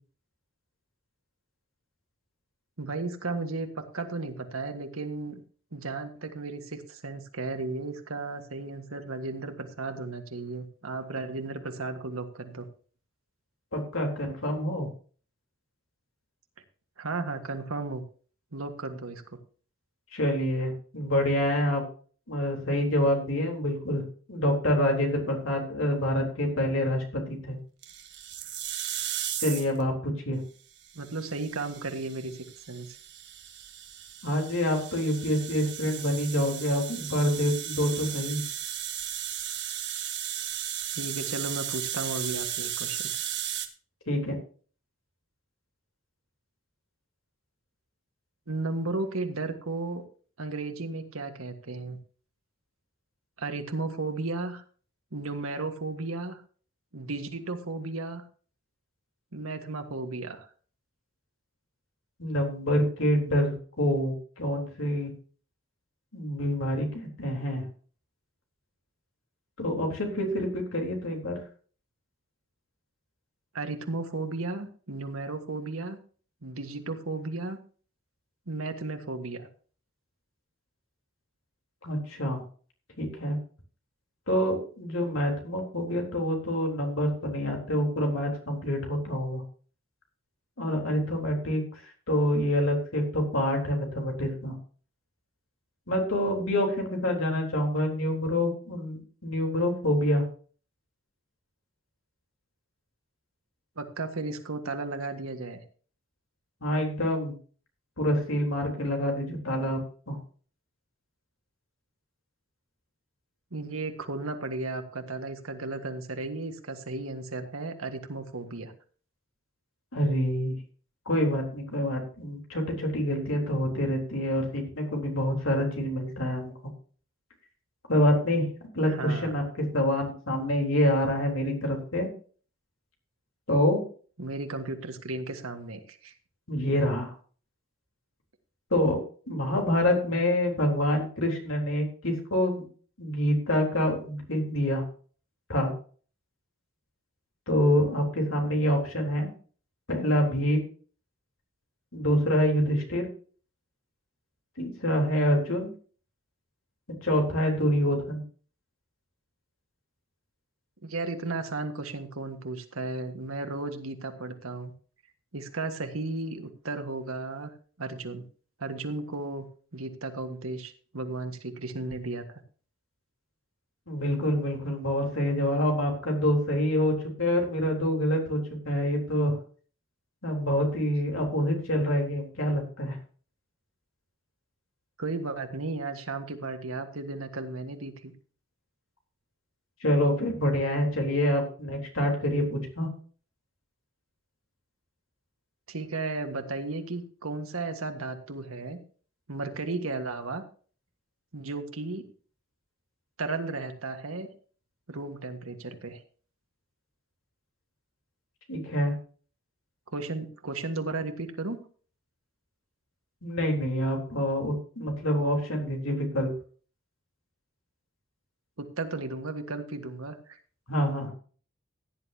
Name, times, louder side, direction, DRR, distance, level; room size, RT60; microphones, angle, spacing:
voice 1, 2.8-5.4 5.7-12.7 17.0-18.0 18.5-19.4 31.0-32.3 32.7-33.0 39.9-40.2 41.0-43.1 48.5-50.0 50.4-52.0 53.4-54.6 55.1-56.4 56.9-58.2 59.3-60.5 73.5-76.0 76.4-77.6 78.5-79.5 103.8-105.6 113.5-118.7 128.8-129.3 134.2-136.1 160.8-164.7 165.3-167.5 167.8-168.3 168.6-169.5 169.7-172.4 185.0-188.1 195.7-198.8 199.3-200.4 201.3-202.1 203.2-204.3 204.9-206.0 209.9-211.6 218.6-220.4, right 3 dB, 90° right, 7 dB, 1.7 m, -34 dB
voice 2, 13.7-14.9 20.1-21.8 22.3-24.0 24.3-27.6 29.4-30.4 34.2-38.4 44.1-44.3 62.2-65.1 66.1-67.7 69.6-71.4 81.8-82.4 83.0-83.4 84.3-89.4 90.6-91.6 92.1-94.6 95.9-100.2 106.6-107.3 108.0-109.8 110.1-110.2 119.9-120.6 121.1-126.5 127.9-128.5 128.7-132.1 133.5-133.8 136.5-137.1 138.7-142.6 143.0-144.9 145.5-145.7 147.5-149.3 149.9-150.6 151.9-153.1 154.6-155.7 157.0-158.2 173.9-179.4 180.2-183.0 189.8-192.9 208.5-208.9 213.2-216.3 220.7-221.1, equal, 70° left, 1 dB, 3.9 m, -26 dB
sound 1, 27.8-29.8 30.9-43.7, right 11 dB, 55° right, 1.7 m, -35 dB
16.5 x 10.5 x 2.9 m, 0.41 s
head